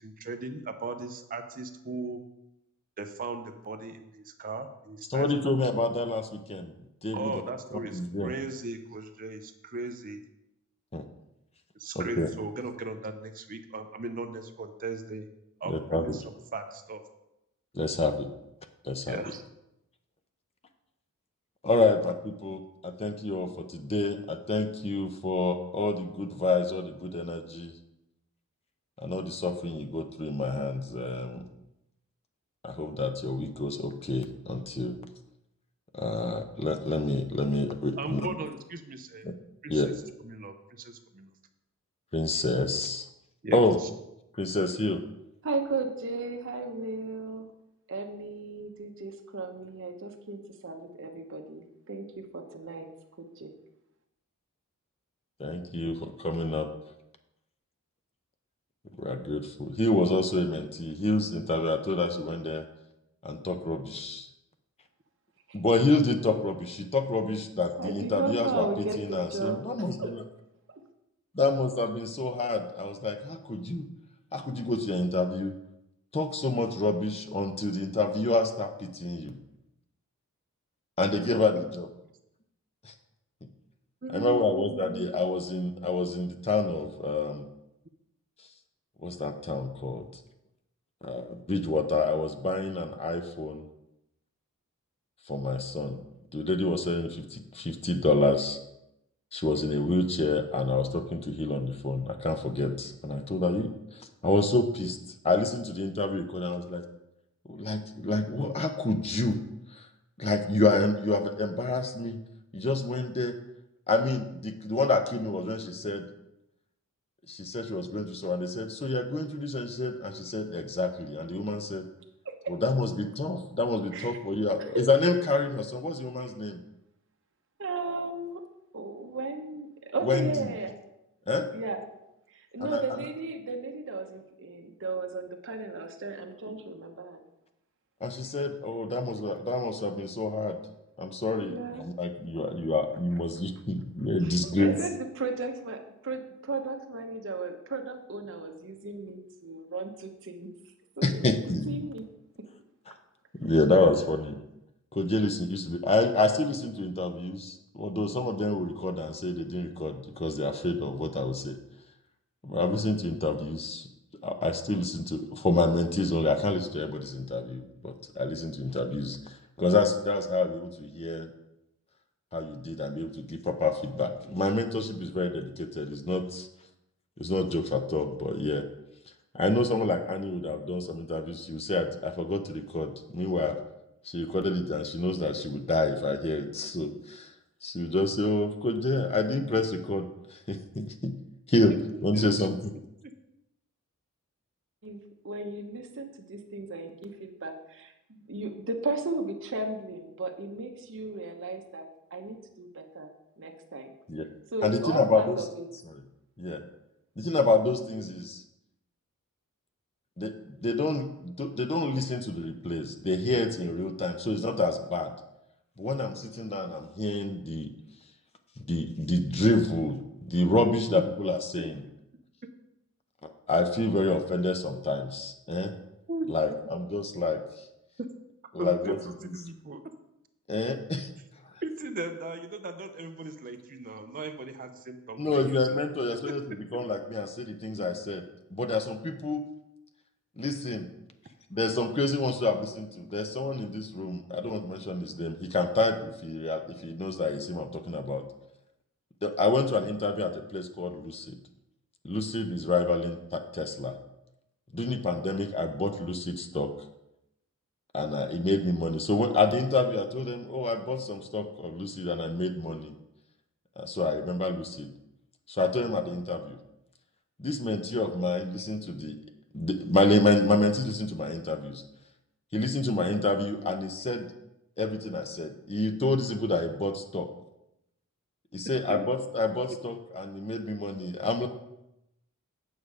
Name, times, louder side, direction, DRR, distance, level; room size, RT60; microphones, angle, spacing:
voice 1, 0.0-2.2 3.0-5.6 7.1-10.2 11.8-15.3 15.6-17.0 19.1-19.4 38.0-39.3 39.6-39.8 40.2-41.3 43.4-43.6 84.0-85.1 192.1-192.5 193.0-193.1 220.9-221.0 226.1-226.5 228.0-228.1 228.6-229.8 231.6-235.8 236.2-236.3 278.9-279.0, right 2 dB, 40° right, 8 dB, 0.7 m, -37 dB
voice 2, 5.1-6.7 7.0-7.3 7.9-8.3 10.9-11.0 11.9-12.3 15.7-16.1 17.7-18.3 18.8-19.2 21.6-27.7 29.0-31.4 32.6-35.0 35.9-38.3 39.2-39.3 39.7-39.9 42.1-43.0 43.5-43.8 44.4-45.0 55.4-56.7 59.0-62.6 63.2-64.3 65.5-70.2 71.3-73.9 74.3-75.5 76.1-79.4 81.0-81.9 82.8-82.9 83.4-83.5 84.1-87.5 89.0-90.0 91.0-93.6 95.3-96.0 96.3-98.6 99.3-105.0 105.2-106.8 107.5-109.4 109.7-109.9 110.2-112.2 112.5-113.4 113.9-116.0 117.3-121.8 122.5-126.6 130.0-130.5 131.3-131.5 132.6-133.1 138.0-140.6 141.0-144.8 151.0-151.8 152.9-153.0 153.4-154.4 154.9-161.6 162.4-163.9 164.2-171.3 172.3-176.5 177.2-178.6 179.3-183.6 184.0-187.3 187.6-191.2 191.5-191.7 192.0-192.6 204.1-204.3 204.6-205.4 205.9-206.0 206.4-206.6 207.2-208.4 210.2-210.3 210.6-215.1 215.8-217.7 218.7-221.7 223.2-225.7 226.3-227.4 228.5-229.0 229.3-229.4 230.5-231.1 235.2-238.2 238.5-239.4 240.4-240.9 241.5-248.2 249.2-251.4 252.0-253.9 254.7-256.7 257.9-262.9 263.8-264.9 265.5-266.6 267.4-269.2 269.5-271.8 272.5-274.3 274.8-277.3 278.5-281.5, left 2 dB, 30° left, 8 dB, 0.7 m, -28 dB
voice 3, 45.4-47.5 47.9-52.9 53.2-53.5 65.5-65.6 67.8-70.1 122.2-122.3 123.9-124.2 124.7-124.9 127.6-128.4 128.7-130.7 131.5-131.8 132.5-137.2 141.4-141.9 144.2-150.5 151.0-151.3 151.7-152.0 194.8-203.1 203.4-203.9 204.5-205.7, right 3 dB, 60° right, 5 dB, 1.1 m, -35 dB
8.9 x 6.6 x 4.8 m, 0.84 s
head